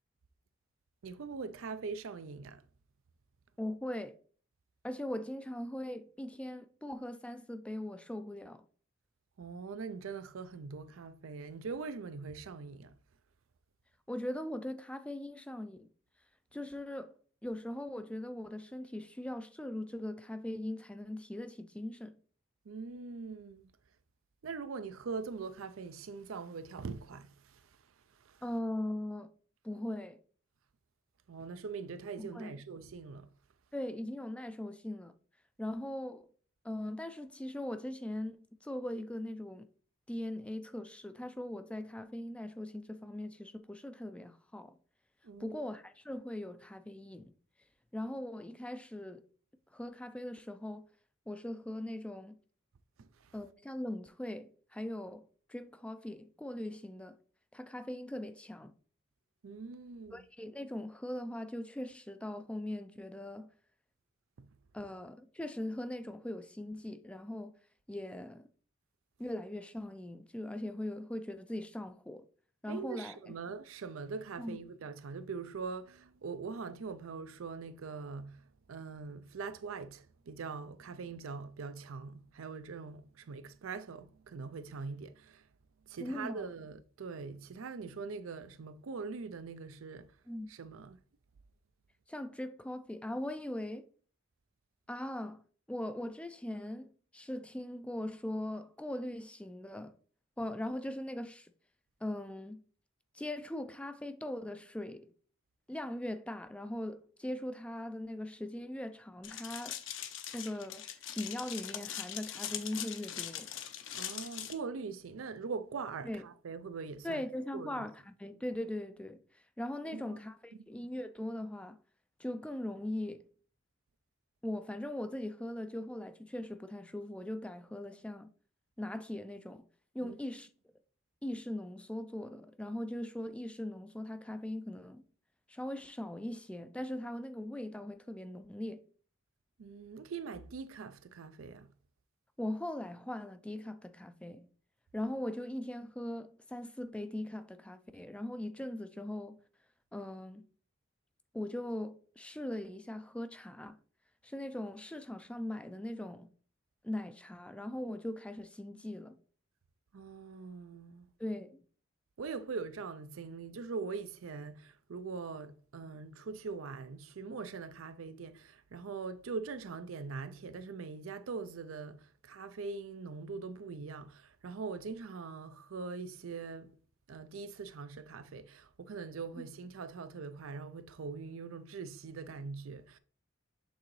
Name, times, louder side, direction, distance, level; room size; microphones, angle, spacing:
voice 1, 1.0-2.6 9.4-12.9 22.7-23.7 24.4-27.6 28.2-28.4 31.3-33.3 45.2-45.6 53.0-53.4 59.4-60.3 64.4-64.5 72.7-78.4 78.7-85.5 85.9-90.1 90.5-91.0 113.9-117.3 117.5-117.9 119.9-120.2 120.7-120.9 130.0-130.2 139.6-141.7 159.9-161.1 162.2-176.7 177.1-183.0, right 4 dB, 75° right, 0.5 m, -42 dB
voice 2, 3.6-4.2 4.8-8.6 14.1-15.9 16.5-17.1 17.4-22.1 28.4-29.3 29.6-30.2 32.2-32.6 33.7-35.1 35.6-36.2 36.6-39.7 40.1-44.8 45.4-47.3 47.9-49.2 49.7-50.9 51.3-52.3 53.3-57.2 57.5-58.7 60.1-63.5 64.7-67.5 67.9-68.5 69.2-72.2 72.6-73.3 74.4-74.6 86.0-86.4 90.3-90.5 92.1-93.9 94.9-95.4 95.7-99.9 100.4-101.5 102.0-102.6 103.1-105.1 105.7-109.8 110.3-110.8 111.2-113.5 116.0-116.2 117.0-119.2 119.6-121.8 122.2-123.3 124.4-128.3 128.8-129.6 129.9-130.5 131.2-135.0 135.5-138.8 142.4-144.5 144.9-149.4 149.9-150.4 151.3-153.8 154.2-156.3 156.8-159.2 161.2-161.6 179.4-179.5, left 1 dB, 5° left, 0.4 m, -40 dB
sound 1, 109.2-114.5, left 10 dB, 65° left, 0.8 m, -41 dB
8.1 x 3.8 x 3.1 m
head